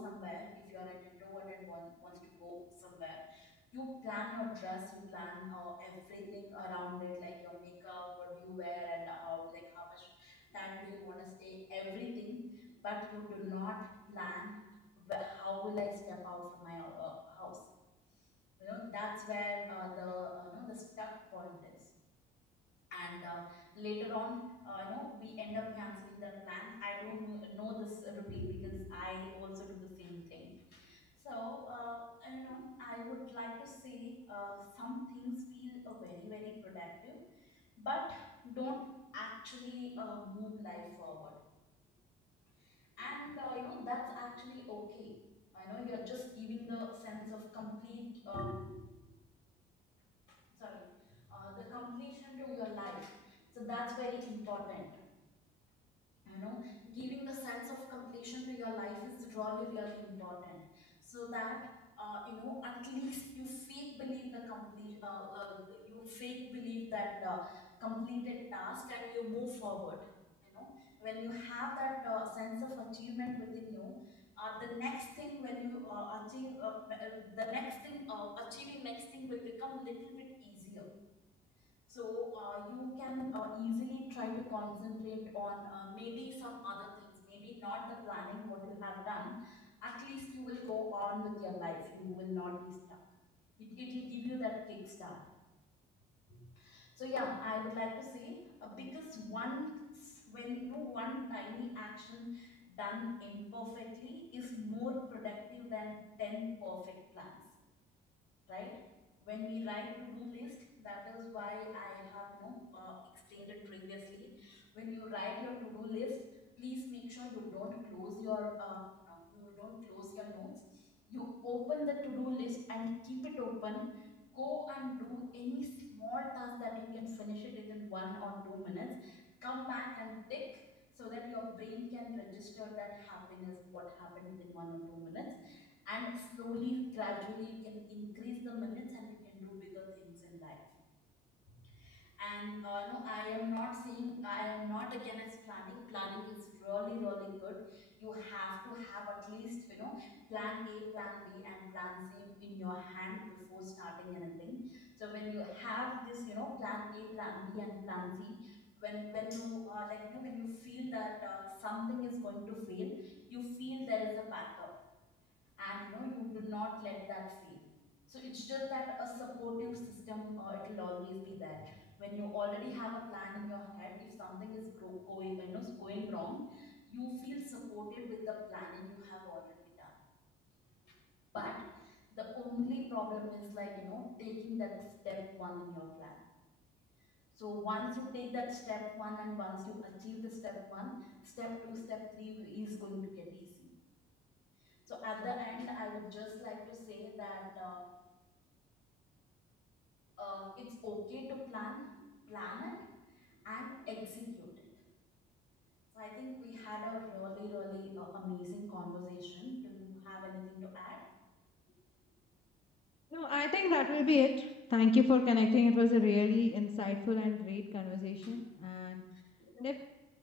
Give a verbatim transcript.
somewhere, if you're an introvert and want, wants to go somewhere, you plan your dress, you plan uh, everything around it, like your makeup, what do you wear, and how, like how much time do you want to stay, everything. But you do not plan, wh- how will I step out from my uh, house. You know, that's where uh, the uh, you know the stuck point is. And uh, later on, uh, you know, we end up canceling that plan. I don't know know this routine because I also do the same thing. So, uh, you know, I would like to say uh, some things feel uh, very, very productive, but don't actually uh, move life forward. And uh, you know that's actually okay. I know you're just giving the sense of complete uh, sorry, uh, the completion to your life. So that's very important. You know, giving the sense of completion to your life is really, really important. So that uh, you know, at least you fake believe the complete, uh, uh, you fake believe that uh, completed task and you move forward. You know, when you have that uh, sense of achievement within you, uh, the next thing when you uh, achieve, uh, uh, the next thing, uh, achieving next thing will become a little bit easier. So uh, you can uh, easily try to concentrate on uh, maybe some other things, maybe not the planning what you have done. At least you will go on with your life. You will not be stuck. It, it will give you that kickstart. So yeah, I would like to say uh, because once when you know one tiny action done imperfectly is more productive than ten perfect plans, right? When we write to-do list, that is why I have no uh, explained it previously. When you write your to-do list, please make sure you don't close your uh, uh, you don't close your notes. You open the to-do list and keep it open. Go and do any small task that you can finish it within one or two minutes. Come back and tick so that your brain can register that happiness, what happened within one or two minutes, and slowly gradually you can increase the minutes and you can do bigger things in life. And uh, no, I am not saying I am not against planning. Planning is really, really good. You have to have at least you know plan A, plan B, and plan C in your hand before starting anything. So when you have this, you know, plan A, plan B, and plan C, when when you uh, like you know, when you feel that uh, something is going to fail, you feel there is a backup, and you know you do not let that fail. So it's just that a supportive system, uh, it will always be there. When you already have a plan in your head, if something is gro- going you know is going wrong, you feel supported with the planning you have already done. But the only problem is like you know taking that step one in your plan. So once you take that step one and once you achieve the step one, step two, step three is going to get easy. So at the end, I would just like to say that uh, uh, it's okay to plan, plan it, and execute it. So I think we had a really, really uh, amazing conversation. Do you have anything to add? No, I think that will be it. Thank you for connecting. It was a really insightful and great conversation. And def-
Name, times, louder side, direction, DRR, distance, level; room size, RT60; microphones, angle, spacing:
voice 1, 0.0-14.6 15.0-17.6 18.6-21.8 22.9-41.4 42.6-45.2 45.5-49.1 50.3-55.0 56.3-61.7 62.0-70.1 70.4-80.9 81.9-93.0 93.6-95.2 96.3-107.4 108.5-108.8 109.2-116.2 116.6-124.1 124.3-130.6 131.0-140.6 141.6-164.8 165.6-167.6 168.1-180.0 180.8-181.0 181.3-186.2 187.3-193.7 194.6-197.9 200.2-202.0 202.3-202.9 203.2-204.8 205.9-211.1 218.2-218.5 219.1-219.7, left 3 dB, 85° left, 0 dB, 5.2 m, -43 dB
voice 2, 213.1-219.0 219.6-219.8, left 4 dB, 35° left, 5 dB, 1.5 m, -30 dB
18.5 x 11.5 x 6.0 m, 1.0 s
cardioid pair, 110°, 17 cm